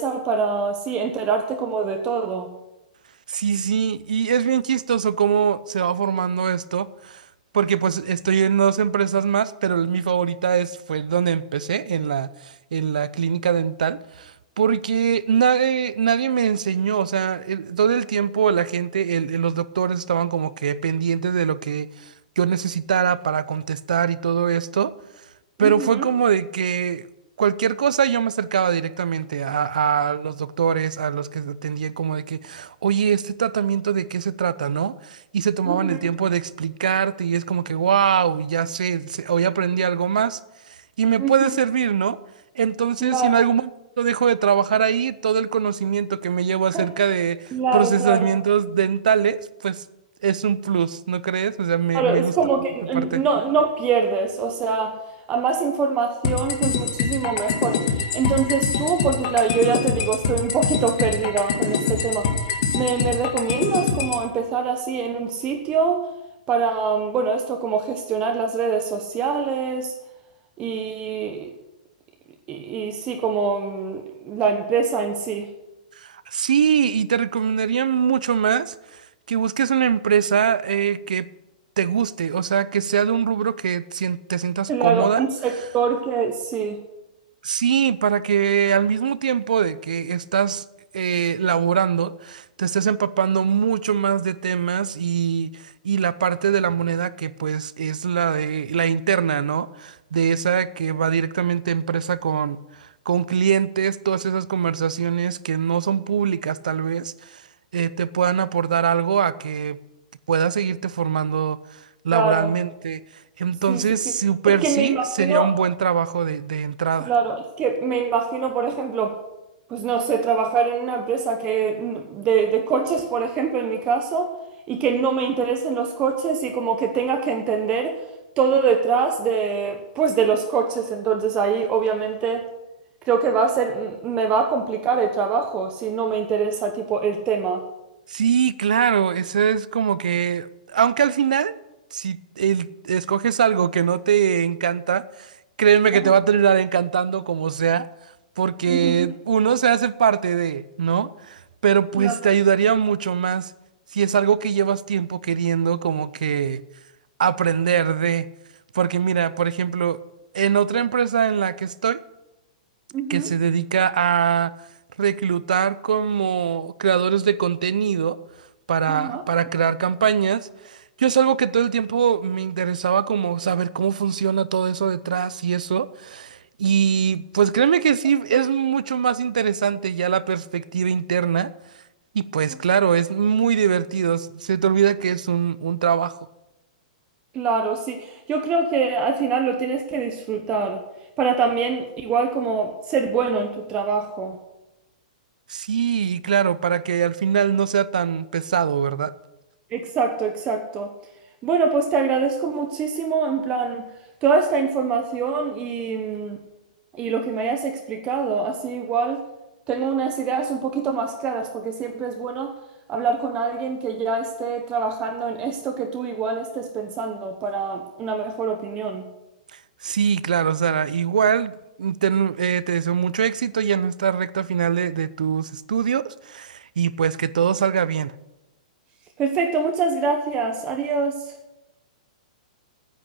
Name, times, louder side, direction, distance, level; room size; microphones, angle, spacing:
voice 1, 0.0-2.5 25.6-26.1 35.7-36.0 41.2-41.5 43.0-43.4 46.7-46.9 47.5-48.3 51.9-55.0 55.3-57.9 58.1-62.3 62.7-66.0 66.5-69.9 70.6-71.5 72.5-75.5 84.7-86.8 112.1-112.5 113.7-113.8 114.6-115.5 117.0-119.1 119.7-124.4 124.7-128.0 128.4-132.5 133.1-137.7 148.7-149.1 152.0-152.2 162.9-163.3 168.9-169.2 187.3-190.8 191.2-194.4 199.7-200.9 201.4-203.9 204.2-206.4 207.0-209.2 209.7-212.5 212.9-219.1 229.2-231.2, right 5 dB, 25° right, 1.2 m, -24 dB
voice 2, 3.3-7.2 7.5-21.9 22.4-24.9 25.6-27.0 27.4-40.4 41.0-42.2 42.6-43.6 44.0-47.4 47.7-49.8 50.2-52.3 52.9-53.2 76.3-78.7 79.3-81.3 81.8-85.3 87.4-90.6 90.9-95.5 95.8-102.6 103.1-107.1 107.7-109.8 110.3-111.6 112.0-113.0 113.4-117.1 138.1-141.5 141.9-145.3 145.6-147.8 148.4-153.5 153.9-156.6 157.2-158.3 158.7-160.0 160.3-162.0 163.1-164.5 165.0-168.2 168.7-181.5 182.1-186.2 195.5-199.1 219.8-228.1, right 8 dB, 85° right, 0.6 m, -22 dB
sound 1, 56.2-64.2, left 5 dB, 60° left, 1.8 m, -24 dB
10.0 x 8.8 x 8.3 m
hypercardioid pair, 150°, 4 cm